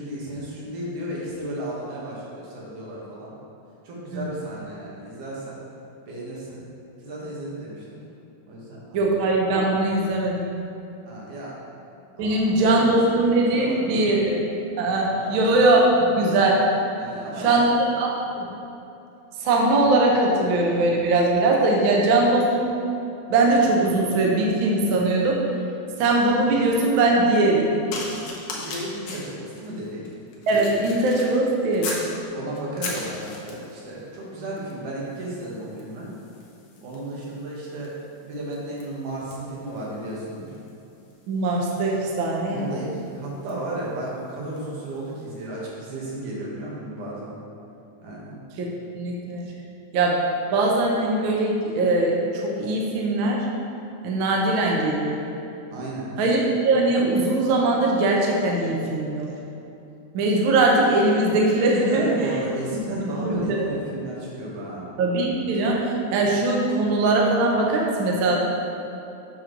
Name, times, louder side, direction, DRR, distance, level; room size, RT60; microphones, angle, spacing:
voice 1, 0.0-3.3 3.8-5.6 6.1-6.6 7.0-8.0 8.5-9.1 11.0-11.6 12.2-12.5 12.7-13.3 13.6-14.2 15.1-15.5 17.0-17.7 28.5-30.1 32.3-36.1 36.8-38.0 38.2-40.5 42.5-47.4 48.0-48.4 55.7-56.1 61.9-64.9, right 1 dB, 85° right, -5 dB, 3.0 m, -34 dB
voice 2, 8.9-10.4 12.2-14.4 14.8-16.6 17.4-17.6 18.0-18.1 18.4-18.5 19.4-22.7 23.3-25.4 26.0-27.8 30.5-32.0 41.3-42.8 48.6-48.7 48.9-49.4 49.9-50.2 50.5-53.4 54.0-55.2 56.2-59.3 60.1-62.1 63.2-63.6 65.0-68.3, right 2 dB, 65° right, -1 dB, 1.3 m, -21 dB
sound 1, 27.9-32.1 32.6-33.8 34.6-34.8 35.1-44.8 45.5-45.6, left 3 dB, 65° left, 2.0 m, -39 dB
7.4 x 6.2 x 3.9 m, 2.8 s
omnidirectional pair, 3.5 m